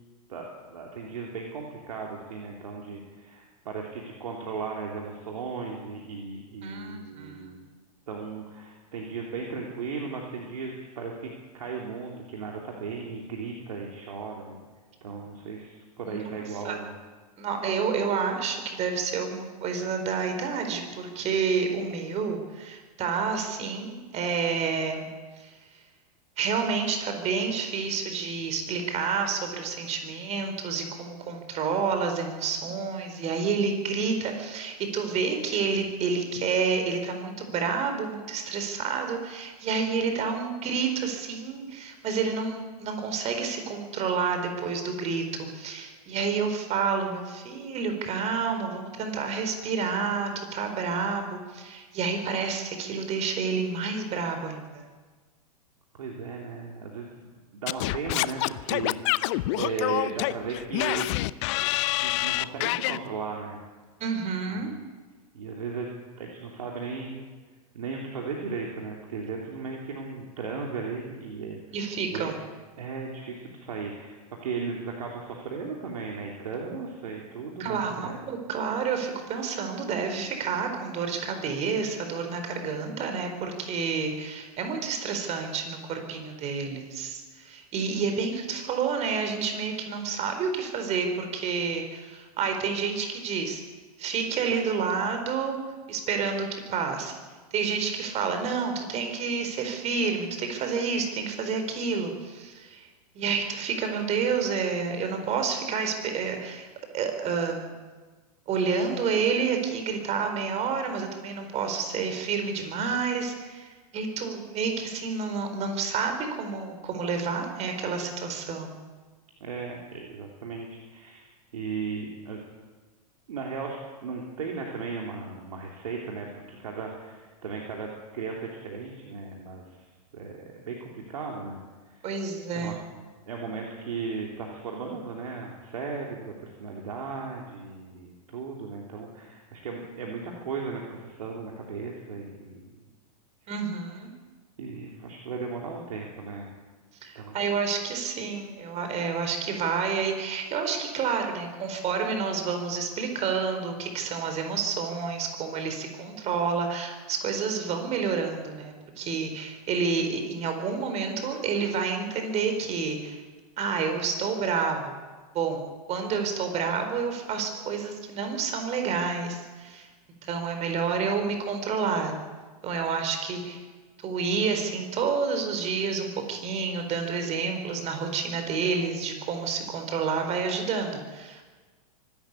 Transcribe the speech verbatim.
tá, tem dias bem complicados, assim, né? Então, de, parece que de controlar as emoções e, e, uhum. então, tem dias bem tranquilos, mas tem dias que parece que cai o mundo, que nada tá bem, e grita e chora. Então, não sei se por aí tá igual. Não, eu, eu acho que deve ser alguma coisa da idade, porque o meu tá assim, é... realmente está bem difícil de explicar sobre os sentimentos e como controla as emoções, e aí ele grita, e tu vê que ele, ele quer, ele tá muito bravo, muito estressado, e aí ele dá um grito assim, mas ele não, não consegue se controlar depois do grito. E aí eu falo, meu filho, calma, vamos tentar respirar, tu tá bravo. E aí parece que aquilo deixa ele mais bravo ainda. Pois é, né? Às vezes dá uma pena, né? Porque, é, dá pra ver que não consegue controlar, né? Uhum. E às vezes a gente não sabe nem, nem o que fazer direito, né? Porque às vezes meio que não transa ali e... E ficam. É, é difícil de sair. Porque eles acabam sofrendo também, né? E cansa e tudo. Claro, né? Claro, eu fico pensando, deve ficar com dor de cabeça, dor na garganta, né? Porque é muito estressante no corpinho deles. E, e é bem o que tu falou, né? A gente meio que não sabe o que fazer, porque... Ai, tem gente que diz, fique ali do lado, esperando que passe. Tem gente que fala, não, tu tem que ser firme, tu tem que fazer isso, tu tem que fazer aquilo. E aí tu fica, meu Deus, é, eu não posso ficar é, é, é, olhando ele aqui gritar meia hora, mas eu também não posso ser firme demais. E tu meio que assim não, não sabe como, como levar, né, aquela situação. É, exatamente. E na real não tem, né, também uma, uma receita, né, porque cada, também cada criança é diferente, né, mas é bem complicado, né? Pois é. Então, é um momento que está se formando, né? O cérebro, a personalidade e tudo, né? Então, acho que é, é muita coisa, né? Processando na cabeça e, uhum. e acho que vai demorar um tempo, né? Então... Ah, eu acho que sim, eu, é, eu acho que vai. Eu acho que, claro, né? Conforme nós vamos explicando o que, que são as emoções, como ele se controla, as coisas vão melhorando, né? Que ele, em algum momento, ele vai entender que, ah, eu estou bravo. Bom, quando eu estou bravo, eu faço coisas que não são legais. Então, é melhor eu me controlar. Então, eu acho que tu ir, assim, todos os dias, um pouquinho, dando exemplos na rotina deles, de como se controlar, vai ajudando.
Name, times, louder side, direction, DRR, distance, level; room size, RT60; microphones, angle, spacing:
voice 1, 0.3-7.7 8.1-11.3 11.5-14.6 15.0-17.0 56.0-57.3 57.5-61.1 62.0-63.6 64.6-64.7 65.3-65.9 66.2-67.3 67.7-72.3 72.8-78.2 119.4-121.3 121.5-122.4 123.3-129.8 130.1-131.6 131.9-132.1 132.5-132.8 133.3-142.7 144.6-146.5 147.1-147.4, right 5 dB, 70° right, 0 dB, 3.2 m, -36 dB
voice 2, 6.6-7.4 16.1-16.3 16.6-16.8 17.4-25.1 25.4-25.5 26.4-54.9 64.0-64.7 71.7-72.3 77.6-93.6 94.0-95.6 95.9-97.1 97.5-102.9 103.1-106.7 106.9-107.8 108.5-113.7 113.9-118.9 132.0-132.8 143.5-144.1 147.0-163.2 163.6-164.9 165.3-169.9 170.2-172.1 172.6-173.6 174.0-181.5, right 5 dB, 35° right, 5 dB, 4.4 m, -29 dB
Singing / Scratching (performance technique), 57.7-63.0, left 19 dB, 45° left, 0.7 m, -27 dB
24.0 x 12.5 x 8.5 m, 1.4 s
hypercardioid pair, 105°, 20 cm